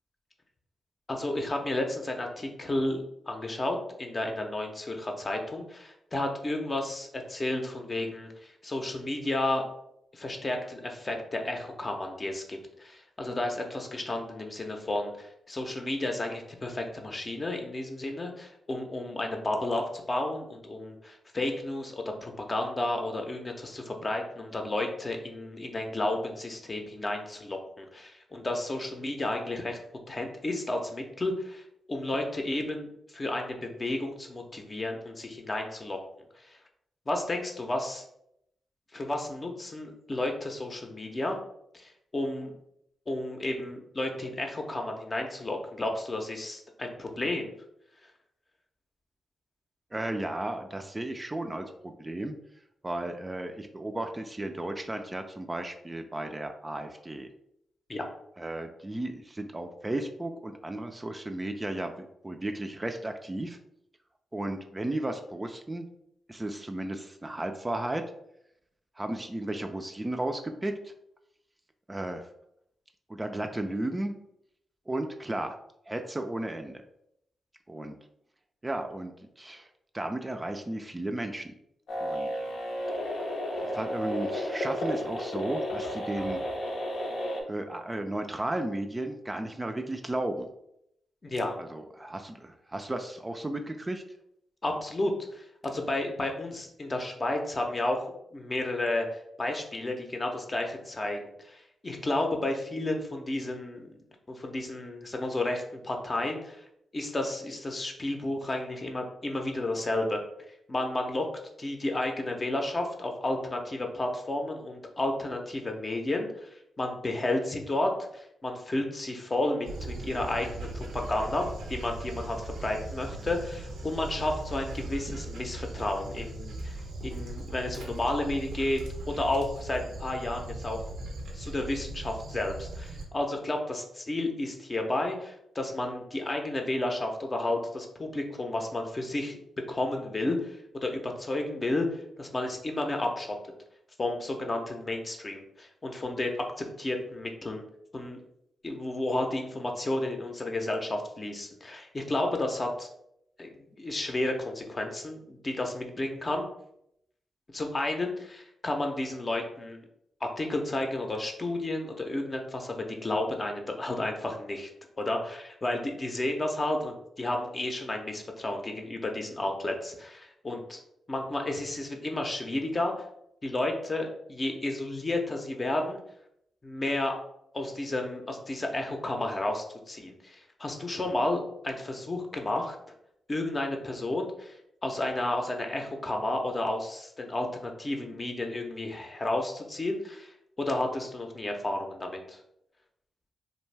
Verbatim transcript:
Also, ich habe mir letztens einen Artikel angeschaut in der in der Neuen Zürcher Zeitung. Der hat irgendwas erzählt von wegen Social Media verstärkt den Effekt der Echokammern, die es gibt. Also, da ist etwas gestanden im Sinne von Social Media ist eigentlich die perfekte Maschine in diesem Sinne, um um eine Bubble aufzubauen und um Fake News oder Propaganda oder irgendetwas zu verbreiten, um dann Leute in in ein Glaubenssystem hineinzulocken. Und dass Social Media eigentlich recht potent ist als Mittel, um Leute eben für eine Bewegung zu motivieren und sich hineinzulocken. Was denkst du, was, für was nutzen Leute Social Media, um, um eben Leute in Echokammern hineinzulocken? Glaubst du, das ist ein Problem? Äh, ja, das sehe ich schon als Problem, weil äh, ich beobachte es hier in Deutschland ja zum Beispiel bei der AfD. Ja, Äh, die sind auf Facebook und anderen Social Media ja wohl wirklich recht aktiv. Und wenn die was posten, ist es zumindest eine Halbwahrheit, haben sich irgendwelche Rosinen rausgepickt äh, oder glatte Lügen und klar, Hetze ohne Ende. Und ja, und damit erreichen die viele Menschen. Und, das hat, und schaffen es auch so, dass sie den äh, äh, neutralen Medien gar nicht mehr wirklich glauben. ja. Also hast du, hast du das auch so mitgekriegt? Absolut. Also bei, bei uns in der Schweiz haben wir auch mehrere Beispiele, die genau das Gleiche zeigen. Ich glaube, bei vielen von diesen, von diesen, sagen wir so, rechten Parteien ist das, ist das Spielbuch eigentlich immer, immer wieder dasselbe. Man, man lockt die, die eigene Wählerschaft auf alternative Plattformen und alternative Medien. Man behält sie dort, man füllt sie voll mit, mit ihrer eigenen Propaganda, die man, die man halt verbreiten möchte. Und man schafft so ein gewisses Missvertrauen, in, in, wenn es um normale Medien geht oder auch seit ein paar Jahren jetzt auch zu der Wissenschaft selbst. Also ich glaube, das Ziel ist hierbei, dass man die eigene Wählerschaft oder halt das Publikum, was man für sich bekommen will oder überzeugen will, dass man es immer mehr abschottet vom sogenannten Mainstream und von den akzeptierten Mitteln, von, wo, wo halt die Informationen in unsere Gesellschaft fließen. Ich glaube, das hat ist schwere Konsequenzen, die das mitbringen kann. Zum einen kann man diesen Leuten Artikel zeigen oder Studien oder irgendetwas, aber die glauben einem dann halt einfach nicht, oder? Weil die, die sehen das halt und die haben eh schon ein Missvertrauen gegenüber diesen Outlets. Und manchmal, es ist, es wird immer schwieriger, die Leute, je isolierter sie werden, mehr aus diesem, aus dieser Echokammer herauszuziehen. Hast du schon mal einen Versuch gemacht, irgendeine Person aus einer, aus einer Echokammer oder aus den alternativen Medien irgendwie herauszuziehen? Oder hattest du noch nie Erfahrungen damit?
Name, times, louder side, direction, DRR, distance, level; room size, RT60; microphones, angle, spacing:
voice 1, 1.1-9.6 10.1-29.8 30.1-31.6 31.9-36.0 36.4-36.6 37.1-38.0 38.9-41.4 41.7-42.5 43.1-47.5 57.9-58.1 91.2-91.5 94.6-99.1 99.4-103.9 104.3-106.6 106.9-110.2 110.7-111.3 111.6-128.8 129.1-130.8 131.3-139.4 139.7-141.9 142.2-143.4 144.0-147.6 147.9-148.2 148.6-152.9 153.4-156.5 157.5-159.8 160.2-164.7 165.0-170.8 171.1-172.9 173.4-176.0 176.6-177.2 177.5-182.8 183.3-184.6 184.8-192.4, left 2 dB, 40° left, 3 dB, 0.6 m, -32 dB
voice 2, 49.9-52.3 52.8-57.3 58.4-63.6 64.3-65.9 66.3-68.0 69.0-70.9 71.9-72.3 73.1-74.1 74.9-75.5 75.9-76.8 77.7-78.0 78.6-79.7 79.9-81.5 82.0-82.3 83.7-86.4 87.5-90.5 91.6-94.0, right 1 dB, 25° right, 6 dB, 0.3 m, -34 dB
sound 1, 81.9-87.4, equal, 75° left, 0.6 m, -32 dB
Dog, 119.7-133.0, right 2 dB, 80° right, 0.5 m, -39 dB
2.6 x 2.2 x 3.2 m, 0.77 s
supercardioid pair, 40°, 0 cm